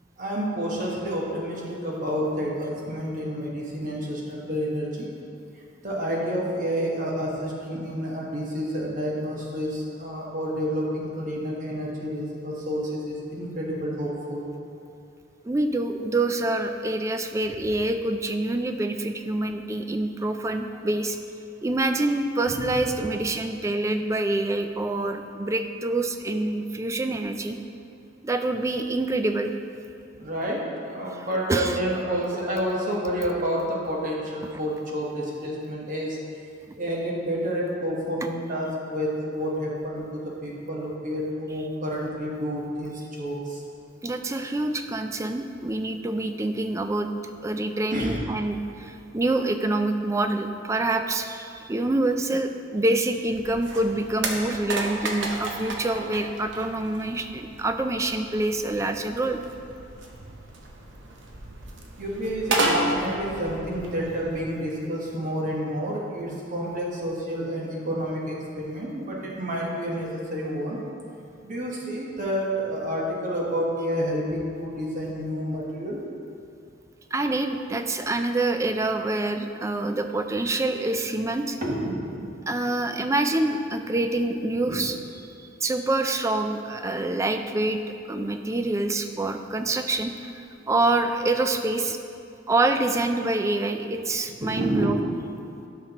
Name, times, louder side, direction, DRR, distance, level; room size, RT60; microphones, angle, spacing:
voice 1, 0.2-5.1 5.8-14.5 22.6-22.7 30.2-36.2 36.8-43.6 47.9-48.2 62.0-70.8 71.4-76.0 81.6-82.3 84.7-84.8 94.4-94.9, equal, 40° right, -3 dB, 1.1 m, -29 dB
voice 2, 15.4-21.2 21.6-27.6 28.2-29.5 31.0-31.8 36.7-36.8 38.2-38.3 44.0-47.1 47.4-59.4 77.1-81.6 82.5-85.0 85.4-87.8 88.1-92.0 92.5-95.0, right 2 dB, 15° right, 7 dB, 0.3 m, -26 dB
sound 1, 53.3-64.4, right 2 dB, 70° right, 0.9 m, -32 dB
12.0 x 5.8 x 2.9 m, 2.5 s
head